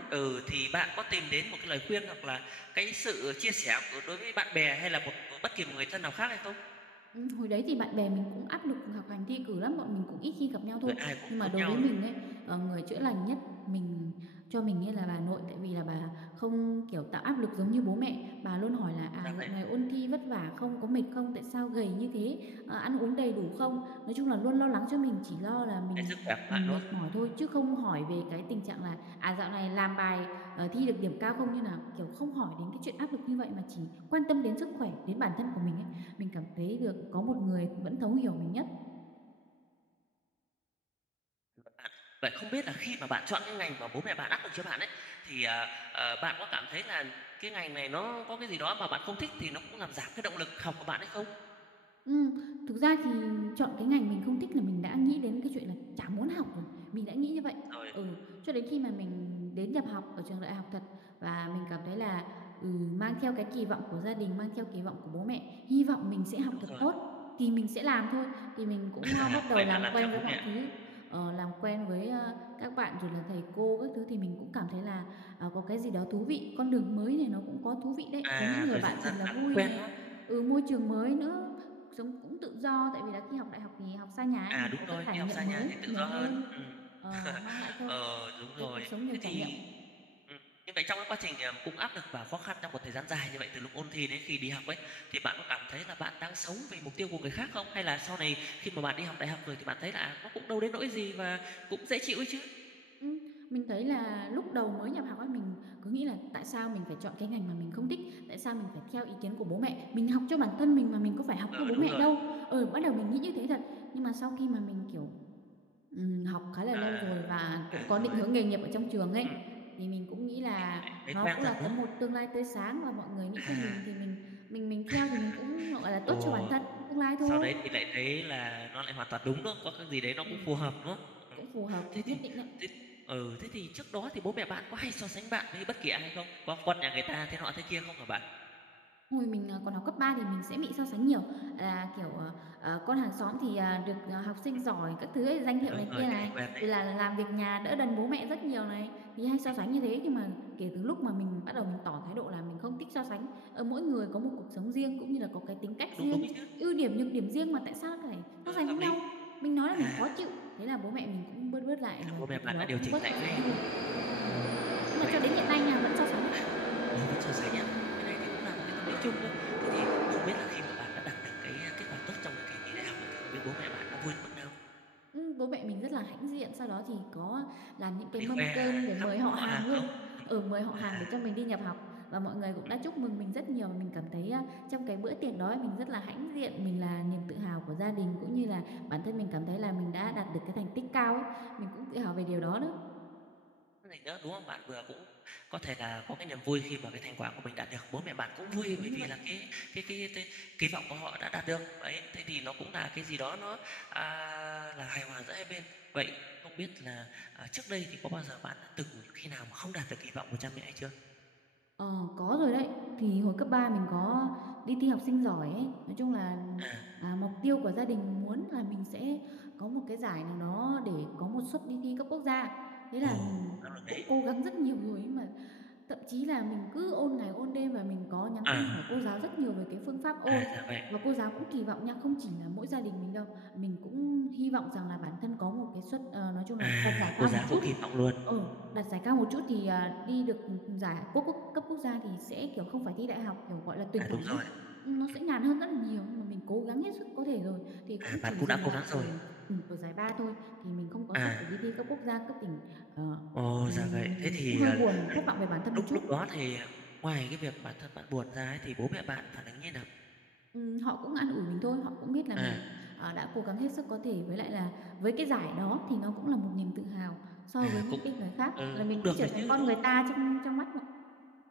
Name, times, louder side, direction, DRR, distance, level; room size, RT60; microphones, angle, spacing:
voice 1, 0.0-5.0 5.3-6.5 10.9-11.2 11.4-11.8 19.2-19.5 26.0-26.8 41.8-41.9 42.2-47.1 47.4-51.3 57.7-57.9 66.5-66.8 69.0-70.4 78.2-79.9 84.5-86.7 87.1-88.9 89.2-89.6 90.3-90.4 90.7-102.5 111.5-112.1 116.7-117.2 117.7-118.2 119.2-119.4 120.7-121.7 123.4-123.8 124.9-125.8 126.1-126.5 127.2-131.0 131.3-132.7 133.1-138.2 145.7-146.7 156.0-156.5 158.5-158.9 159.7-160.1 162.0-163.6 164.9-165.6 166.3-166.4 166.9-167.7 168.0-174.5 178.2-179.1 179.3-179.8 180.7-181.1 193.8-205.7 205.9-206.1 206.4-210.9 216.6-216.8 223.0-223.3 223.6-224.0 228.4-228.8 230.3-230.8 236.6-238.1 244.0-244.5 245.1-245.2 248.0-249.1 251.1-251.4 253.3-255.2 256.1-256.7 257.0-259.9 262.4-262.6 267.6-267.8 268.6-269.7, right 1 dB, 5° right, 7 dB, 0.5 m, -38 dB
voice 2, 7.1-11.0 11.3-12.1 12.5-13.4 13.7-18.2 18.4-26.1 26.5-38.6 52.1-56.7 56.9-57.5 57.9-58.2 58.4-60.8 61.2-62.2 62.6-65.4 65.7-66.5 66.8-66.9 67.4-68.3 68.6-70.7 71.1-79.8 80.3-81.5 82.0-84.7 85.1-86.4 87.0-88.0 88.6-89.5 103.0-103.2 103.5-105.6 105.8-112.2 112.5-113.6 113.9-115.2 115.9-119.3 119.8-120.8 121.1-124.2 124.5-126.6 126.9-127.5 130.2-130.5 131.4-132.4 139.1-146.3 146.6-148.9 149.2-153.3 153.5-156.3 156.6-159.0 159.4-160.3 160.6-163.6 164.2-164.4 164.9-166.4 175.1-179.9 180.3-181.7 182.1-192.7 198.4-199.1 211.8-212.7 213.0-214.3 214.6-216.6 217.0-222.5 222.9-223.6 223.9-225.6 225.9-230.5 230.9-233.3 233.5-237.6 238.3-238.5 238.7-244.4 244.8-247.6 247.9-249.2 249.5-250.3 250.6-251.1 251.5-252.6 253.0-253.2 253.7-256.0 260.5-262.6 263.0-267.2 267.5-270.8, right 2 dB, 60° right, 10 dB, 0.9 m, -34 dB
sound 1, 162.9-174.1, equal, 25° right, 7.3 m, -35 dB
22.0 x 14.0 x 9.4 m, 2.5 s
head